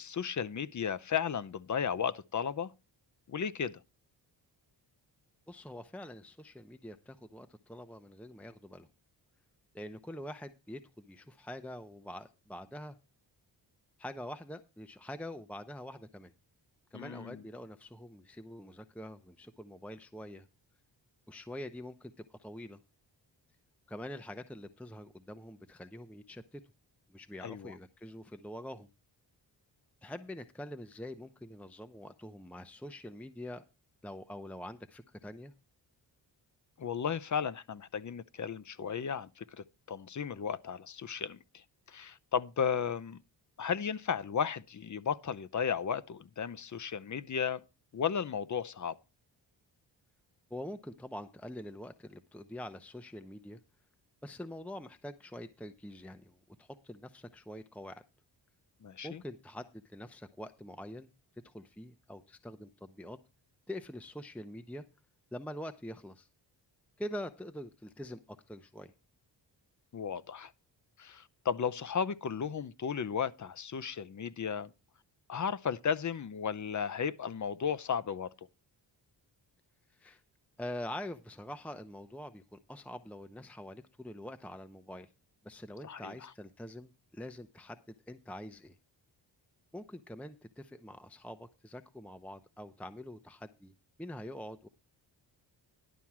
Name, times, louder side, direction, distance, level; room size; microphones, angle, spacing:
voice 1, 0.0-2.7 3.3-3.8 16.9-17.4 27.4-27.7 36.8-43.2 43.6-47.6 47.9-49.0 58.8-59.2 69.9-70.5 71.0-74.7 75.3-78.3 85.8-86.3, left 7 dB, 40° left, 0.7 m, -34 dB
voice 2, 5.5-8.9 9.7-13.0 14.0-16.3 16.9-20.5 21.3-22.8 23.9-26.6 27.1-28.9 30.0-33.6 34.0-35.5 50.5-53.6 54.2-58.0 59.0-61.1 61.4-63.2 63.7-64.8 65.3-66.3 67.0-68.9 79.9-80.2 80.6-85.1 85.4-88.8 89.7-93.7 94.0-94.7, left 1 dB, 5° left, 0.7 m, -45 dB
11.5 x 4.5 x 7.3 m
cardioid pair, 75°, 44 cm